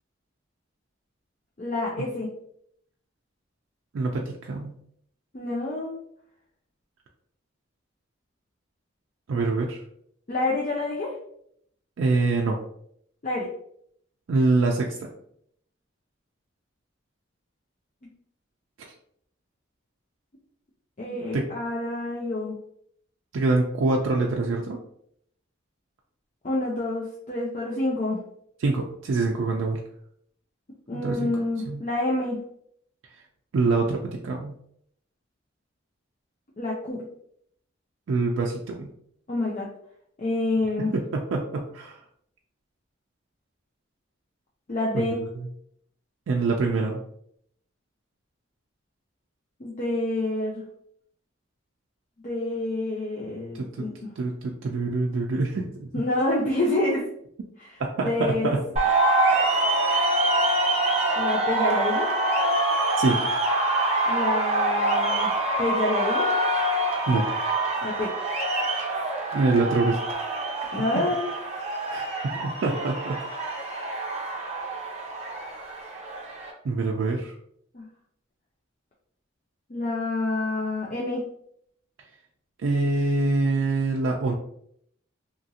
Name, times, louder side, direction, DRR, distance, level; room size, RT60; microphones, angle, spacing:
voice 1, 1.6-2.3 5.3-6.0 10.3-11.1 13.2-13.5 21.0-22.6 26.4-28.2 30.9-32.4 36.6-37.1 39.3-39.7 40.2-40.9 44.7-45.2 49.6-50.6 52.2-54.1 55.9-57.1 57.6-58.6 61.1-62.1 64.1-65.3 65.6-66.3 67.8-68.1 70.7-71.3 77.7-77.9 79.7-81.3, left 2 dB, 40° left, -4 dB, 0.4 m, -27 dB
voice 2, 3.9-4.7 9.3-9.8 12.0-12.6 14.3-15.1 21.1-21.5 23.3-24.8 28.6-29.8 30.9-31.3 31.7-31.8 33.5-34.5 38.1-38.9 41.1-42.0 44.9-45.1 46.3-47.0 53.5-53.9 54.2-56.0 57.8-58.6 59.2-59.5 63.0-63.2 67.1-67.2 69.3-70.0 70.9-71.0 71.9-72.1 72.4-73.2 76.6-77.3 82.6-84.3, right 3 dB, 80° right, 0 dB, 0.4 m, -25 dB
sound 1, 58.8-76.5, right 2 dB, 35° right, 0.6 m, -25 dB
2.9 x 2.4 x 2.7 m, 0.69 s
head